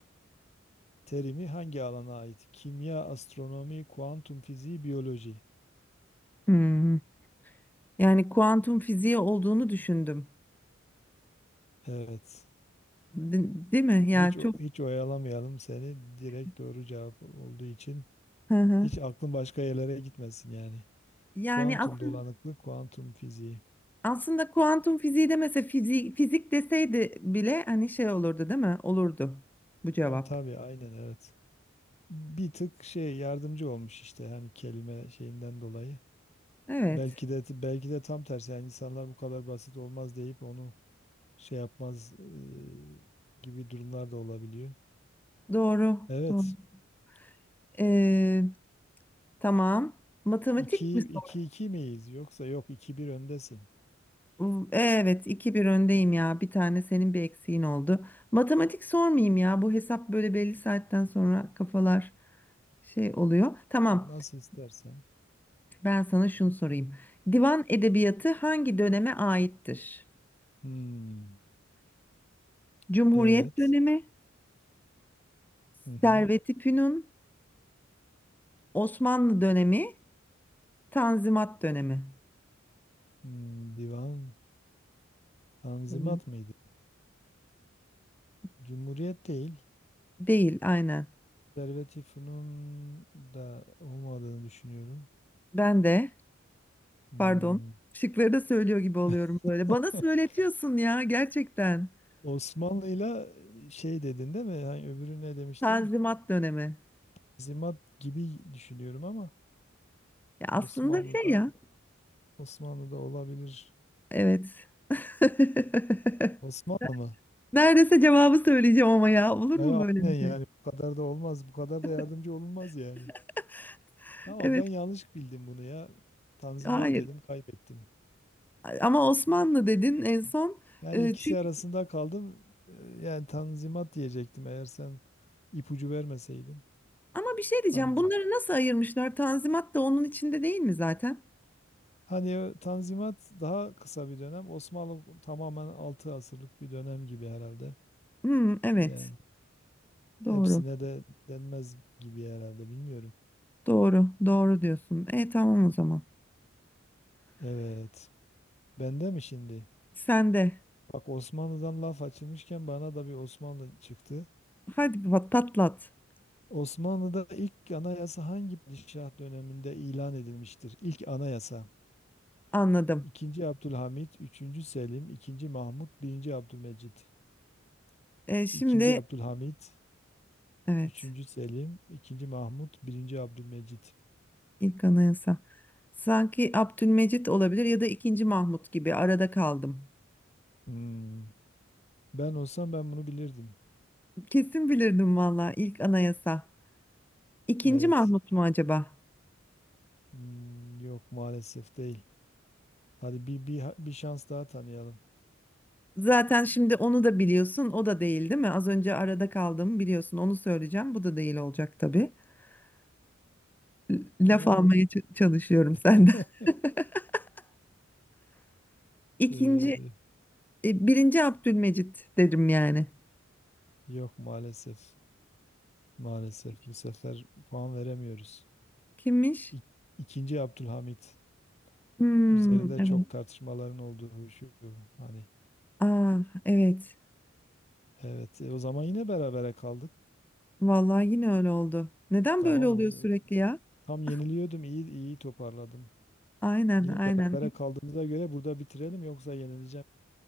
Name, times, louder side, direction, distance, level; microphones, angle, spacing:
voice 1, 1.1-5.4 11.8-12.4 14.1-18.0 18.8-20.8 21.6-23.6 30.0-31.3 32.1-36.0 36.9-40.7 41.4-43.1 43.4-44.8 46.1-46.5 50.6-53.7 63.9-65.0 70.6-71.4 73.1-73.5 75.9-76.3 83.2-84.3 85.6-86.5 88.6-89.6 91.6-95.1 97.1-97.7 99.1-99.2 99.7-100.0 102.2-105.9 107.4-109.3 110.6-111.4 112.4-113.7 116.4-117.2 119.6-120.5 120.7-123.1 124.2-126.0 126.4-127.9 130.8-135.0 135.5-136.6 137.7-138.1 142.1-147.8 148.8-149.2 150.3-153.1 157.4-158.1 158.8-159.7 160.9-164.3 166.5-171.7 173.1-176.9 178.5-179.7 180.8-183.9 190.7-191.3 192.1-193.5 197.6-197.9 200.1-202.0 203.0-205.0 214.2-214.7 215.9-216.2 219.3-219.9 223.9-224.9 226.0-227.2 227.5-228.4 229.5-229.6 230.1-231.1 232.3-235.3 238.0-239.9 242.4-243.4 243.9-245.9 246.8-247.0 247.3-249.8, left 1 dB, 35° left, 5.5 m, -37 dB
voice 2, 6.5-7.0 8.0-10.3 13.1-14.5 18.5-18.9 21.4-22.2 24.0-29.4 29.8-30.3 36.7-37.0 45.5-46.5 47.8-48.5 49.4-49.9 50.3-51.1 54.4-62.1 63.0-64.1 65.8-67.0 67.3-70.0 72.9-74.0 76.0-77.0 78.7-79.9 80.9-82.1 85.9-86.2 90.2-91.1 95.5-96.1 97.2-97.6 97.9-101.9 105.6-106.8 110.4-111.5 114.1-114.5 114.9-116.4 117.5-120.3 123.5-123.7 124.0-124.6 126.6-127.0 128.6-130.6 130.9-131.3 137.1-141.2 148.2-148.9 150.2-150.6 153.7-156.0 160.1-160.6 164.8-165.8 172.5-173.0 178.3-179.0 180.7-180.9 184.6-185.4 186.1-189.9 194.2-196.4 197.5-198.9 206.0-212.1 213.9-216.2 216.8-217.2 219.2-219.8 220.6-222.9 229.1-229.5 232.0-233.0 235.8-236.8 240.6-243.6 246.4-247.4, left 1 dB, 10° left, 0.9 m, -25 dB
head